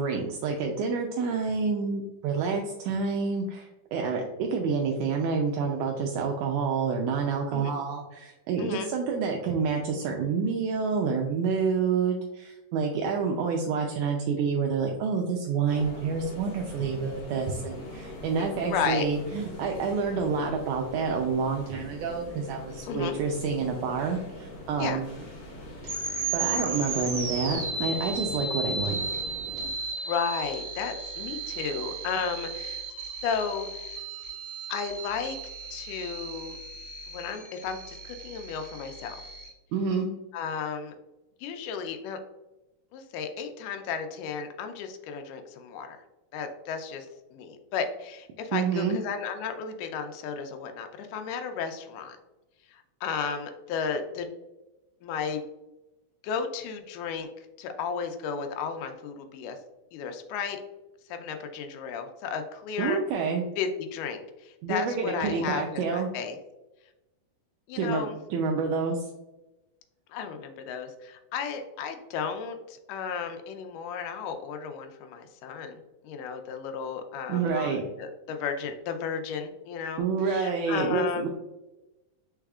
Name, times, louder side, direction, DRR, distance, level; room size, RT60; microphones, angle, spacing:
voice 1, 0.0-25.1 26.3-29.0 39.7-40.1 48.5-49.0 62.8-63.4 64.6-66.1 67.8-69.1 77.3-77.8 80.0-81.3, right 5 dB, 80° right, 1 dB, 1.8 m, -28 dB
voice 2, 8.6-8.9 18.4-19.1 22.9-23.2 24.8-25.0 30.0-32.8 33.2-34.0 34.7-35.4 35.7-36.6 37.1-39.3 40.3-41.0 41.4-42.2 42.9-46.0 46.3-52.2 52.7-54.3 55.0-55.4 56.2-57.3 57.6-59.6 59.9-60.6 61.1-63.0 63.6-66.4 67.7-68.2 70.1-81.3, left 6 dB, 80° left, 6 dB, 2.0 m, -34 dB
sound 1, 15.7-29.7, left 1 dB, 65° left, 1.1 m, -42 dB
sound 2, 25.8-39.5, right 3 dB, 50° right, 1.8 m, -35 dB
4.8 x 4.5 x 2.3 m, 1.0 s
omnidirectional pair, 4.0 m